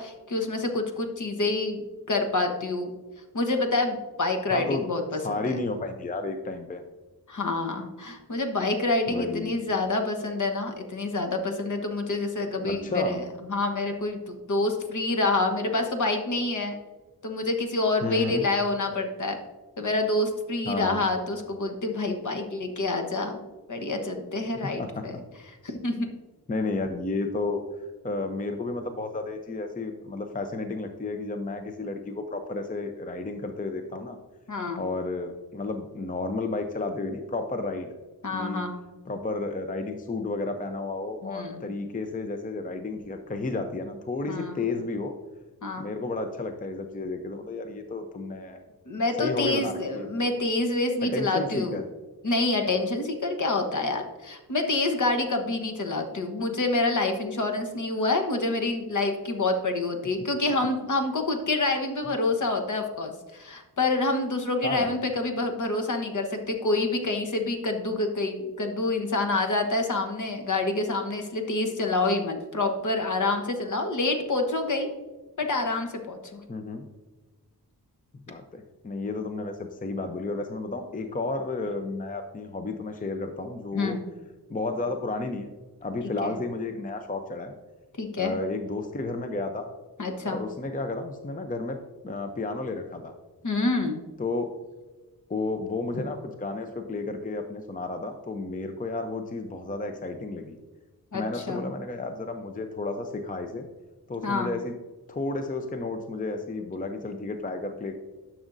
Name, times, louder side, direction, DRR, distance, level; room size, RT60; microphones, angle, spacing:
voice 1, 0.0-2.9 3.3-5.5 7.3-16.7 17.2-19.4 19.8-23.4 23.7-25.1 25.6-26.1 34.5-34.8 38.2-38.8 41.2-41.6 44.3-44.6 45.6-45.9 48.9-51.8 52.2-74.9 75.4-76.4 83.7-84.0 86.2-86.3 88.0-88.3 90.0-90.4 93.4-94.0 101.1-101.6 104.2-104.5, left 2 dB, 50° left, 4 dB, 1.2 m, -27 dB
voice 2, 4.5-4.9 5.1-6.8 9.1-9.5 12.6-13.2 18.0-18.4 20.7-21.1 24.8-25.0 26.5-27.6 28.0-34.2 34.8-37.9 38.3-38.6 39.1-45.1 45.8-48.6 49.2-50.1 51.0-51.8 64.6-65.0 76.5-76.9 78.1-84.0 84.5-85.5 85.8-87.5 88.2-89.7 90.3-91.8 92.0-93.1 94.2-94.5 95.3-100.6 101.1-103.7 104.1-104.7 105.1-107.9, left 3 dB, 20° left, 6 dB, 0.6 m, -32 dB
11.0 x 6.1 x 2.6 m, 1.2 s
wide cardioid pair, 85°, 38 cm